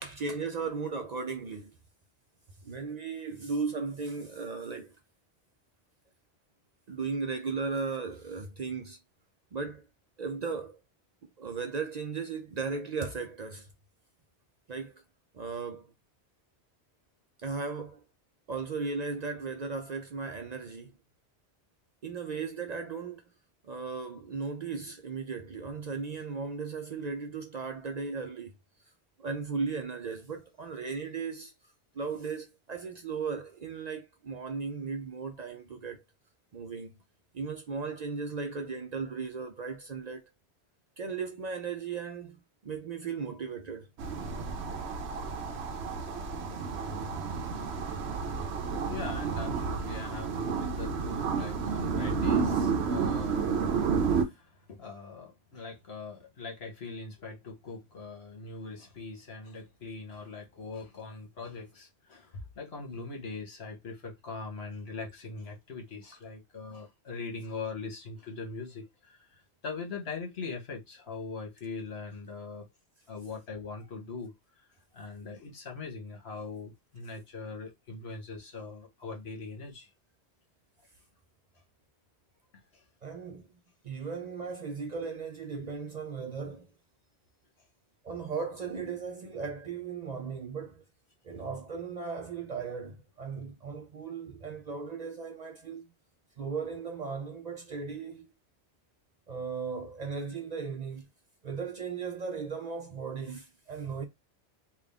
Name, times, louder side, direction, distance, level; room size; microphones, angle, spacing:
voice 1, 0.0-1.7 2.6-5.0 6.9-9.0 9.5-9.8 10.2-10.8 11.4-13.7 14.7-15.0 15.3-15.9 17.4-18.0 18.5-20.9 22.0-23.2 23.6-28.5 29.2-31.5 31.9-36.0 36.5-36.9 37.3-40.3 41.0-43.9 83.0-83.5 83.8-86.7 88.0-90.8 91.2-95.9 96.4-98.3 99.3-101.1 101.4-104.0, right 5 dB, 50° right, 0.5 m, -36 dB
sound 1, 44.0-54.2, right 5 dB, 85° right, 1.0 m, -31 dB
voice 2, 48.6-53.7 54.0-72.7 73.1-74.3 74.9-79.9 82.7-82.8, left 4 dB, 70° left, 1.4 m, -41 dB
3.6 x 2.4 x 3.4 m
omnidirectional pair, 1.1 m